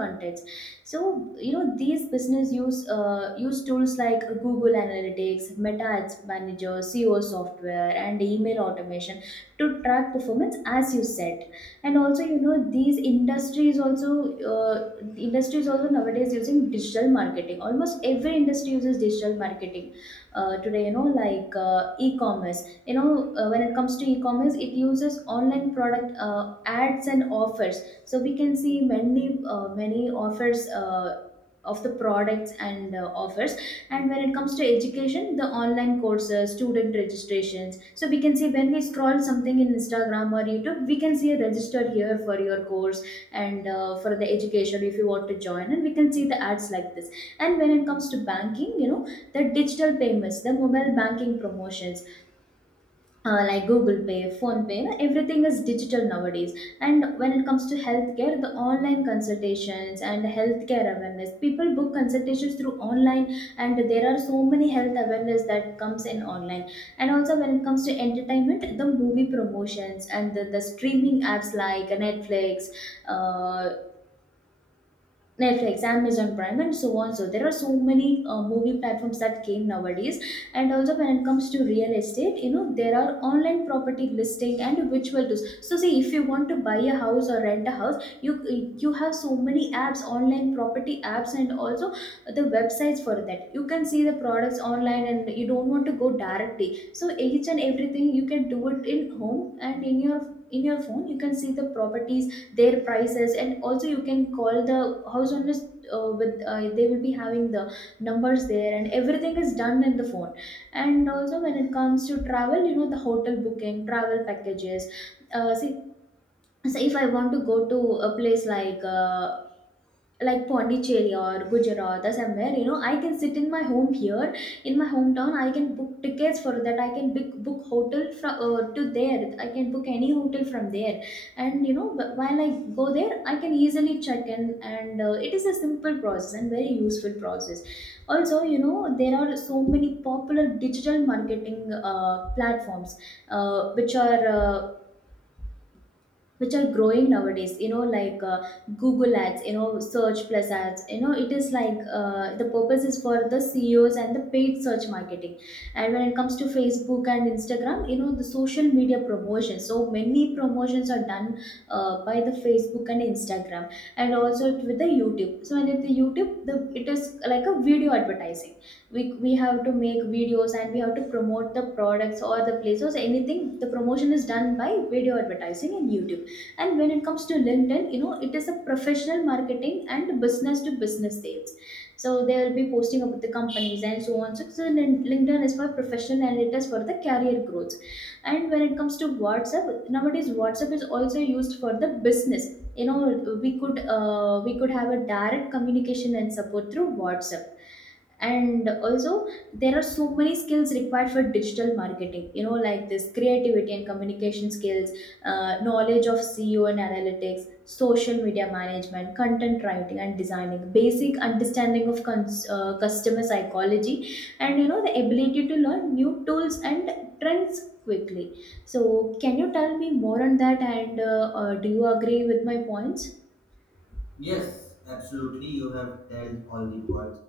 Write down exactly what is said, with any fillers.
context. So you know these business use uh, use tools like Google Analytics, Meta Ads Manager, SEO software, and email automation to track performance, as you said. And also you know these industries also uh, industries also nowadays using digital marketing. Almost every industry uses digital marketing uh, today, you know like uh, e-commerce. You know uh, when it comes to e-commerce, it uses online product uh, ads and offers. So we can see many uh, many offers uh, of the products and uh, offers. And when it comes to education, the online courses, student registrations. So we can see when we scroll something in Instagram or YouTube, we can see a register here for your course and uh, for the education if you want to join, and we can see the ads like this. And when it comes to banking, you know the digital payments, the mobile banking promotions, uh, like Google Pay, Phone Pay, you know, everything is digital nowadays. And when it comes to healthcare, the online consultations and healthcare awareness, people book consultations through online, and there are so many health awareness that comes in online. And also when it comes to entertainment, the movie promotions and the, the streaming apps like Netflix, uh, Netflix, Amazon Prime, and so on. So there are so many uh, movie platforms that came nowadays. And also when it comes to real estate, you know there are online property listing and virtual tours. So see, if you want to buy a house or rent a house, you you have so many apps, online property apps, and also the websites for that. You can see the products online, and you don't want to go directly. So each and everything you can do it in home and in your in your phone. You can see the properties, their prices, and also you can call the house owners uh, with uh, they will be having the numbers there, and everything is done in the phone. And also when it comes to travel, you know the hotel booking, travel packages. Uh, see, so if I want to go to a place like uh, like Pondicherry or Gujarat or somewhere, you know, I can sit in my home here, in my hometown. I can book tickets for that. I can book book hotel from uh, to there. I can book any hotel from there, and you know, but while I go there, I can easily check in, and uh, it is a simple process and very useful process. Also, you know, there are so many popular digital marketing uh, platforms uh, which are. Uh, which are growing nowadays, you know like uh, Google Ads, you know search plus ads. You know it is like uh, the purpose is for the C E Os and the paid search marketing. And when it comes to Facebook and Instagram, you know the social media promotions, so many promotions are done uh, by the Facebook and Instagram. And also with the YouTube, so in the YouTube, the it is like a video advertising. We, we have to make videos, and we have to promote the products or the places, anything. The promotion is done by video advertising in YouTube. And when it comes to LinkedIn, you know it is a professional marketing and business to business sales. So they will be posting about the companies and so on. So, so Lin- LinkedIn is for professional, and it is for the career growth. And when it comes to WhatsApp, nowadays WhatsApp is also used for the business. You know we could uh, we could have a direct communication and support through WhatsApp. And also there are so many skills required for digital marketing, you know like this creativity and communication skills, uh, knowledge of C E O and analytics, social media management, content writing and designing, basic understanding of cons- uh, customer psychology, and you know the ability to learn new tools and trends quickly. So can you tell me more on that, and uh, uh, do you agree with my points? Yes, absolutely. You have told all the points.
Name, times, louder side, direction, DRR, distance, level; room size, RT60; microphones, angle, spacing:
voice 1, 0.0-22.6 22.9-31.2 31.6-52.2 53.2-73.8 75.4-100.2 100.5-115.7 116.6-119.4 120.2-144.7 146.4-192.4 192.8-197.9 198.2-207.4 207.7-217.5 217.9-223.1, equal, 5° left, 2 dB, 0.3 m, -25 dB
voice 2, 224.2-227.1, left 1 dB, 90° left, -2 dB, 0.7 m, -33 dB
2.4 x 2.3 x 3.3 m, 0.76 s
head